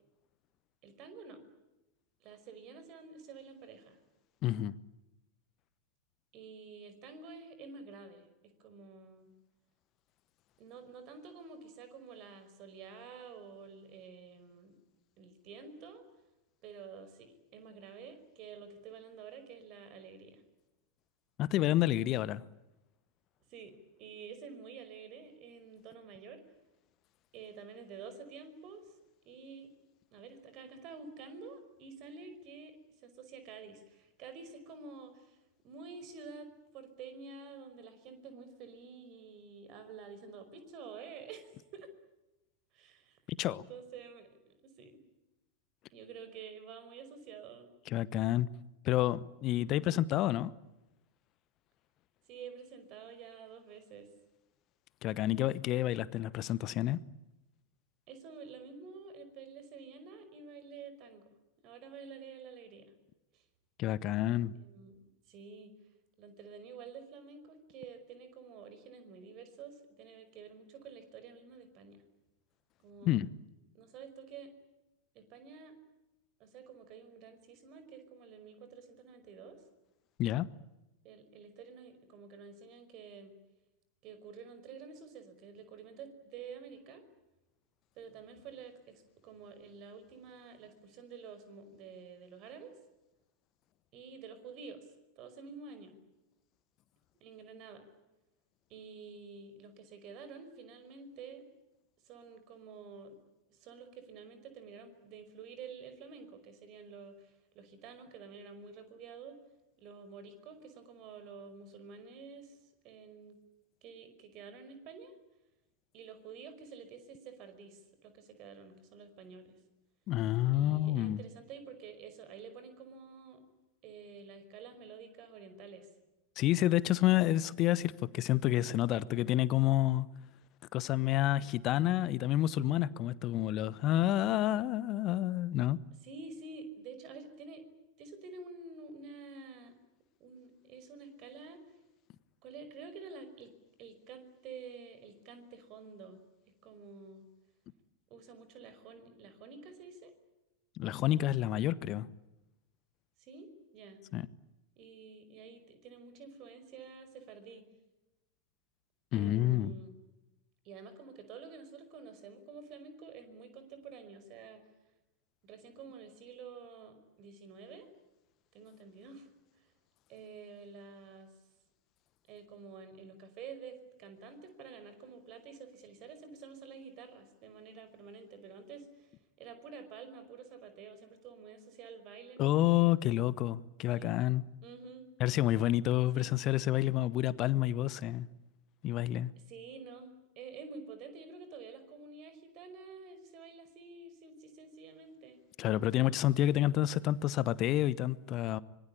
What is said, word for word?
El tango no. Las sevillanas se, se bailan en pareja. Ujú. Y el tango es, es más grave. Es como... No, no tanto como quizá como la soleá o el, eh, el tiento, pero sí, es más grave que lo que estoy bailando ahora, que es la alegría. Ah, estoy bailando alegría ahora. Sí, y ese es muy alegre, en tono mayor. Eh, también es de doce tiempos y, a ver, está acá, acá estaba buscando y sale que se asocia a Cádiz. Cádiz es como muy ciudad porteña, donde la gente es muy feliz y habla diciendo, picho, eh. Picho. Entonces, sí, yo creo que va muy asociado. Qué bacán. Pero, ¿y te has presentado, no? Sí, he presentado ya dos veces. Qué bacán. ¿Y qué, qué bailaste en las presentaciones? Eso, lo mismo, eh, bailé sevillana y bailé tango. Ahora bailaré la alegría. Qué bacán. Em, sí, lo entretenido igual del flamenco es que tiene como orígenes muy diversos, tiene que ver mucho con la historia misma de España. Como, Hmm. ¿no sabes tú que España, o sea, como que hay un gran cisma que es como el de mil cuatrocientos noventa y dos? ¿Ya? El, en la historia nos- como que nos enseñan que, que ocurrieron tres grandes sucesos, que es el descubrimiento de América, pero también fue la ex- como en la última, la expulsión de los, mu- de, de los árabes y de los judíos, todo ese mismo año, en Granada. Y los que se quedaron finalmente son como son los que finalmente terminaron de influir el, el flamenco, que serían los, los gitanos, que también eran muy repudiados, los moriscos, que son como los musulmanes en- que, que quedaron en España, y los judíos, que se les dice sefardís, los que se quedaron, que son los españoles. Y es Ah, interesante ahí porque eso, ahí le ponen como eh, las escalas melódicas orientales. sí, sí, de hecho eso, me- eso te iba a decir, porque siento que se nota harto que tiene como cosas meas gitanas y también musulmanas, como esto, como los... Ah, ¿no? Sí, sí, de hecho, a ver, tiene, eso tiene un- una, un- es una escala, ¿cuál es? Creo que era la- el, el cante, el cante jondo, es como, usa mucho la, jon- la jónica, ¿se dice? La jónica es la mayor, creo. ¿Sí? Ya. Sí. Y, y ahí t- tiene mucha influencia sefardí. Mm. Em, y además como que todo lo que nosotros conocemos como flamenco es muy contemporáneo, o sea, recién como en el siglo diecinueve, tengo entendido, eh, las, eh, como en, en los cafés de cantantes para ganar como plata y se oficializara se empezaron a usar las guitarras de manera permanente, pero antes era pura palma, puro zapateo, siempre estuvo muy asociado al baile nomás. Oh, qué loco, qué Sí. bacán. Ujú. Ha sido muy bonito Sí. presenciar ese baile como pura palma y voces y baile. Sí, no, es, es muy potente. Yo creo que todavía las comunidades gitanas se baila así, sí, sí, sencillamente. Claro, pero tiene mucho sentido que tengan entonces tanto zapateo y tanta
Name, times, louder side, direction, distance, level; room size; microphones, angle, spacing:
voice 1, 0.8-1.4 2.2-4.0 6.3-9.3 10.6-14.8 15.2-16.0 16.6-20.4 23.5-23.7 24.0-26.4 27.3-29.0 29.3-29.7 30.1-35.4 35.6-41.9 42.7-43.2 43.5-44.4 44.8-45.0 45.9-47.7 52.3-54.1 58.1-61.3 61.6-62.9 63.3-63.5 64.5-65.7 66.2-72.0 72.8-73.1 73.7-74.5 75.2-75.8 76.4-79.6 81.0-83.3 84.0-87.0 88.0-92.7 93.9-94.9 95.2-96.0 97.2-97.9 98.7-101.5 102.0-103.2 103.5-109.4 109.8-112.6 112.8-113.4 113.8-115.1 115.9-119.6 120.5-123.4 123.8-125.9 136.0-137.7 138.0-139.7 140.2-141.6 142.4-143.5 143.8-146.2 146.6-147.2 148.1-150.1 153.2-153.5 153.7-154.0 154.8-157.7 159.1-159.9 160.6-164.6 165.4-167.9 168.5-169.3 169.6-169.7 170.1-171.3 172.3-182.7 184.0-184.2 184.6-185.1 186.1-186.3 189.5-195.4 196.4-196.8, right 5 dB, 40° right, 5.2 m, -49 dB
voice 2, 4.4-4.7 21.4-22.4 43.4-43.6 47.9-48.5 48.8-50.5 55.0-57.0 63.8-64.6 73.0-73.3 80.2-80.5 120.1-121.2 126.4-130.1 130.7-135.8 150.8-152.1 154.1-154.3 159.1-159.7 182.4-184.4 185.2-188.3 188.8-189.3 195.6-198.6, left 14 dB, 35° left, 1.0 m, -29 dB
25.5 x 23.5 x 8.6 m
figure-of-eight pair, 90°, 0 cm